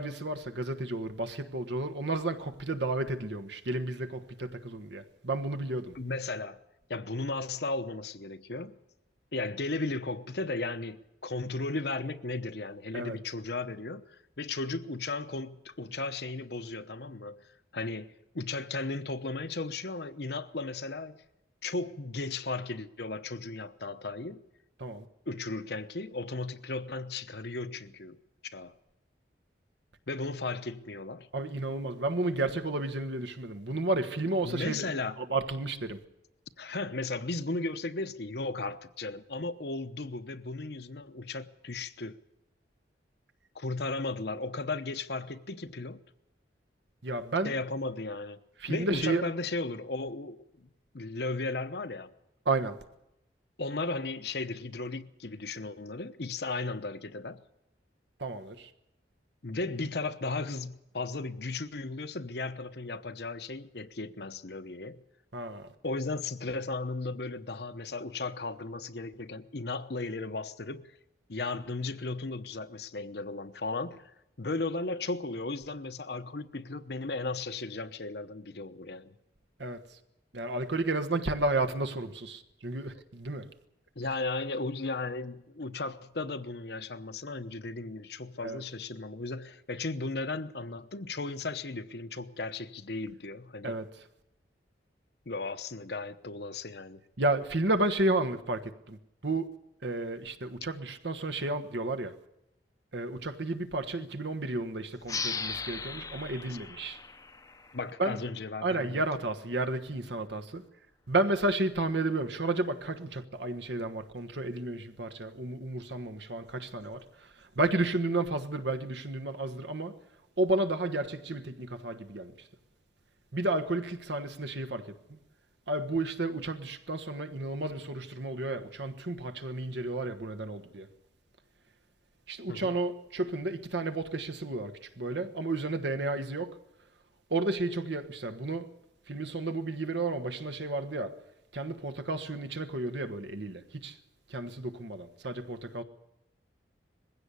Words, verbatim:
öğrencisi varsa gazeteci olur, basketbolcu olur. Onlar zaten kokpite davet ediliyormuş. Gelin bizle kokpite takılın diye. Ben bunu biliyordum. Mesela ya bunun asla olmaması gerekiyor. Ya gelebilir kokpite de yani kontrolü vermek nedir yani? Hele evet. de bir çocuğa veriyor ve çocuk uçağın uçağı şeyini bozuyor, tamam mı? Hani uçak kendini toplamaya çalışıyor ama inatla mesela çok geç fark ediyorlar çocuğun yaptığı hatayı. Tamam. Uçururken ki otomatik pilottan çıkarıyor çünkü uçağı. Ve bunu fark etmiyorlar. Abi inanılmaz. Ben bunun gerçek olabileceğini bile düşünmedim. Bunun var ya filmi olsa mesela, şey abartılmış derim. Mesela biz bunu görsek deriz ki yok artık canım. Ama oldu bu ve bunun yüzünden uçak düştü. Kurtaramadılar. O kadar geç fark etti ki pilot. Ya ben de yapamadı yani. Filmde ve uçaklarda şey... şey olur. O lövyeler var ya. Aynen. Onlar hani şeydir, hidrolik gibi düşün onları. İkisi aynı anda hareket eder. Tamamdır. Ve bir taraf daha hızlı, fazla bir güç uyguluyorsa diğer tarafın yapacağı şey etki etmez lövyeye. Ha. O yüzden stres anında böyle daha mesela uçağı kaldırması gerekirken inatla ileri bastırıp yardımcı pilotun da düzeltmesine engel olan falan. Böyle olaylar çok oluyor. O yüzden mesela alkolik bir pilot benim en az şaşıracağım şeylerden biri olur yani. Evet. Yani alkolik en azından kendi hayatında sorumsuz. Çünkü değil mi? Yani, yani yani uçakta da bunun yaşanmasına önce dediğim gibi çok fazla evet. şaşırmam. O yüzden ya çünkü bu neden anlattım? Çoğu insan şey diyor, film çok gerçekçi değil diyor. Hani, evet. Yo, aslında gayet de olası yani. Ya filmde ben şeyi anlık fark ettim. Bu e, işte uçak düştükten sonra şey diyorlar ya. E, uçaktaki bir parça iki bin on bir yılında işte kontrol edilmesi gerekiyormuş ama edilmemiş. Bak ben, az önce verdim. Aynen yer hatası, yerdeki insan hatası. Ben mesela şeyi tahmin edebiliyorum. Şu an acaba kaç uçakta aynı şeyden var? Kontrol edilmemiş bir parça, um, umursanmamış falan kaç tane var? Belki düşündüğümden fazladır, belki düşündüğümden azdır ama o bana daha gerçekçi bir teknik hata gibi gelmişti. Bir de alkoliklik sahnesinde şeyi fark ettim. Abi bu işte uçak düştükten sonra inanılmaz bir soruşturma oluyor ya. Uçağın tüm parçalarını inceliyorlar ya bu neden oldu diye. İşte uçağın o çöpünde iki tane vodka şişesi buluyorlar küçük böyle ama üzerine D N A izi yok. Orada şeyi çok iyi yapmışlar. Bunu filmin sonunda bu bilgi veriyorlar ama başında şey vardı ya. Kendi portakal suyunun içine koyuyordu ya böyle eliyle. Hiç kendisi dokunmadan. Sadece portakal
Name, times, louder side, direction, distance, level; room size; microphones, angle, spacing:
voice 1, 0.0-5.9 12.9-13.2 24.8-25.1 31.3-34.8 35.2-36.0 47.0-47.5 48.6-49.2 52.4-52.8 58.2-58.7 65.3-65.7 79.6-79.8 80.3-83.5 88.4-88.6 93.6-93.9 97.2-99.0 99.2-99.5 99.8-102.2 102.9-107.0 108.0-108.2 108.6-110.6 111.1-117.0 117.6-119.9 120.4-122.3 123.3-125.2 125.7-130.9 132.3-136.6 137.3-138.7 139.1-141.2 141.5-144.0 144.3-145.8, right 2 dB, 75° right, 1.4 m, -32 dB
voice 2, 5.9-6.6 6.9-8.8 9.3-14.0 14.4-17.4 17.7-21.1 21.6-24.4 25.3-28.2 28.4-28.7 30.1-31.3 34.4-35.2 36.6-42.2 43.5-46.0 47.4-48.4 48.7-50.7 50.9-52.1 53.6-57.4 59.4-65.0 65.8-70.9 71.3-74.1 74.4-79.1 84.0-93.8 95.3-97.0 106.5-106.6 107.7-109.0 132.5-132.7, left 3 dB, 60° left, 0.9 m, -35 dB
sound 1, 105.0-108.3, left 5 dB, 20° left, 0.7 m, -38 dB
20.5 x 16.0 x 8.4 m
head